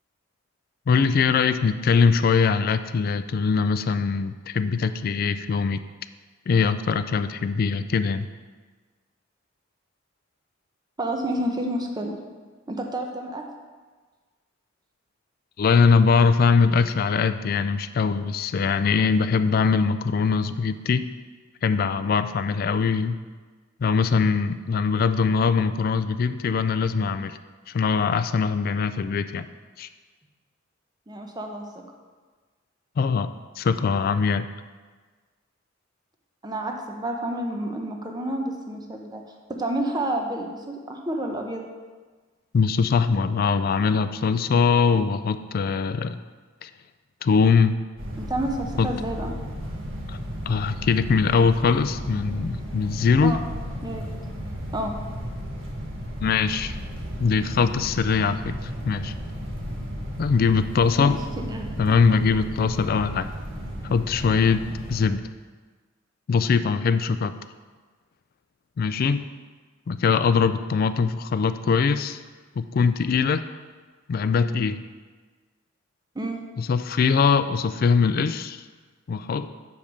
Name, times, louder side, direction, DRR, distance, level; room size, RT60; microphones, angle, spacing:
voice 1, 0.9-5.8 6.5-8.3 15.6-21.1 21.6-23.2 23.8-27.3 27.7-29.5 29.8-29.9 33.0-33.3 33.6-34.5 42.5-46.2 46.6-46.7 47.2-47.8 48.8-48.9 50.1-50.2 50.5-53.4 56.2-56.7 57.2-59.1 60.2-61.2 61.8-63.3 63.8-64.6 64.9-65.2 66.3-67.3 68.8-69.3 69.9-72.2 72.6-73.5 74.1-74.8 76.6-78.6 79.1-79.5, left 5 dB, 50° left, 11 dB, 0.3 m, -22 dB
voice 2, 11.0-12.1 12.7-13.4 31.1-31.6 36.4-39.2 39.5-41.6 48.2-49.3 53.2-53.4 53.8-54.1 54.7-55.0 61.0-61.2 61.5-61.7 76.1-76.4, right 1 dB, 20° right, 2 dB, 0.8 m, -29 dB
sound 1, 48.0-65.1, equal, 85° right, 1.3 m, -34 dB
7.1 x 5.1 x 5.3 m, 1.4 s
head